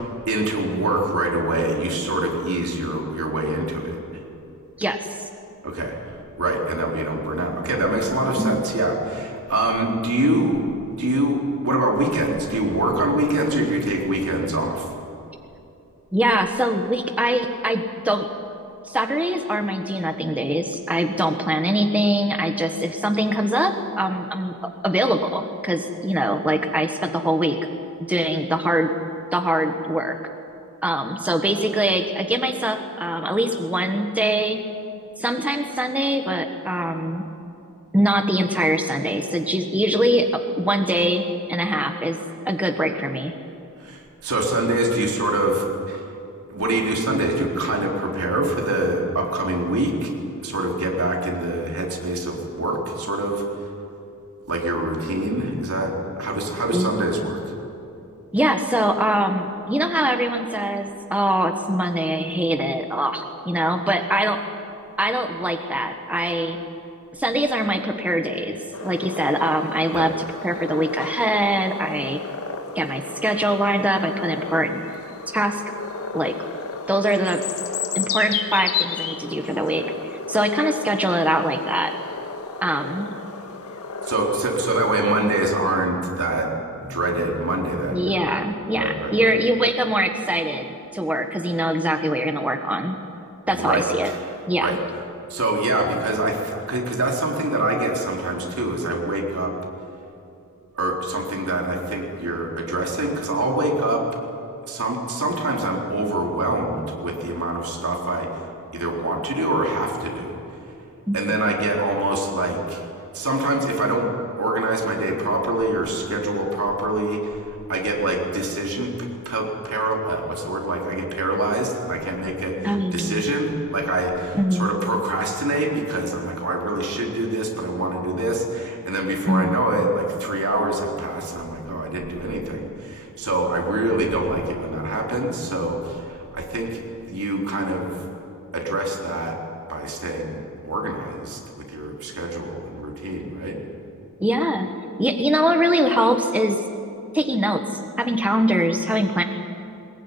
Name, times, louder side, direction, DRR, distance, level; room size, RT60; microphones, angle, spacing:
voice 1, 0.3-4.0 5.6-6.0 6.4-10.6 10.9-11.4 11.6-14.9 43.8-46.0 46.5-50.1 50.4-53.4 54.5-55.9 56.2-57.4 69.9-70.1 84.1-88.2 88.7-89.4 93.5-94.2 94.6-94.8 95.3-99.5 100.8-104.0 104.6-108.3 108.7-110.4 111.1-112.8 113.1-114.1 114.4-117.4 117.7-137.9 138.5-139.4 139.7-141.4 141.7-143.6, right 1 dB, 85° right, 0 dB, 4.1 m, -24 dB
voice 2, 4.8-5.3 8.3-8.5 16.1-18.3 18.8-27.6 28.1-28.9 29.3-30.2 30.8-34.6 35.2-37.2 37.9-40.3 40.6-41.2 41.5-42.2 42.4-43.3 56.7-56.9 58.3-64.4 65.0-66.6 67.1-70.1 70.4-72.2 72.7-74.8 75.3-75.6 76.1-76.3 76.9-77.4 77.9-79.8 80.3-81.9 82.6-83.1 87.9-93.0 93.5-94.1 94.5-94.8 111.1-111.2 122.6-123.2 124.3-124.7 129.3-129.6 144.2-144.7 145.0-146.6 147.1-147.7 148.0-149.2, equal, 5° right, 5 dB, 1.4 m, -22 dB
sound 1, 68.7-85.3, left 6 dB, 75° left, 1.7 m, -32 dB
21.5 x 21.0 x 9.9 m, 2.7 s
head